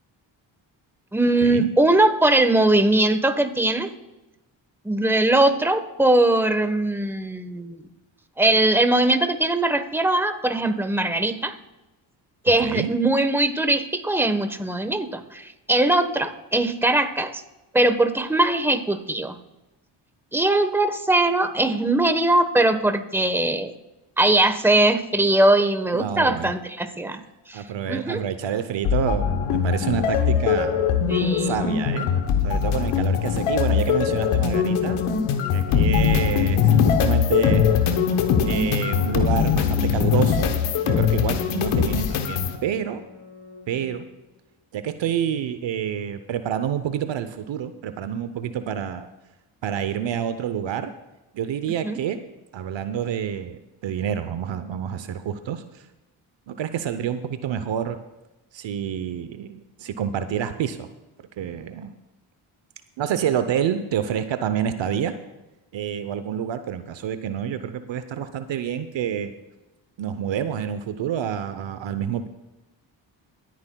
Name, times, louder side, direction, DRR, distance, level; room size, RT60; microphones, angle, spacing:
voice 1, 1.1-3.9 4.8-7.8 8.4-11.5 12.4-17.4 17.7-19.4 20.3-23.7 24.2-27.2 27.5-27.6 27.9-28.2 31.1-31.6 51.8-52.0, right 2 dB, 5° right, 8 dB, 1.1 m, -20 dB
voice 2, 12.5-12.9 25.9-26.5 27.5-30.8 31.4-32.1 32.4-35.0 35.5-37.7 38.4-40.5 40.8-43.0 43.7-44.1 44.7-49.1 49.6-50.9 51.3-52.2 52.5-55.6 56.5-58.0 58.5-60.9 61.4-61.9 63.0-65.1 65.7-69.3 70.0-72.3, right 9 dB, 65° right, 10 dB, 0.8 m, -28 dB
sound 1, 28.8-42.6, left 7 dB, 90° left, 1.0 m, -21 dB
Organ, 33.7-44.7, left 3 dB, 55° left, 4.1 m, -45 dB
22.5 x 9.5 x 2.3 m, 1.0 s
supercardioid pair, 55°, 48 cm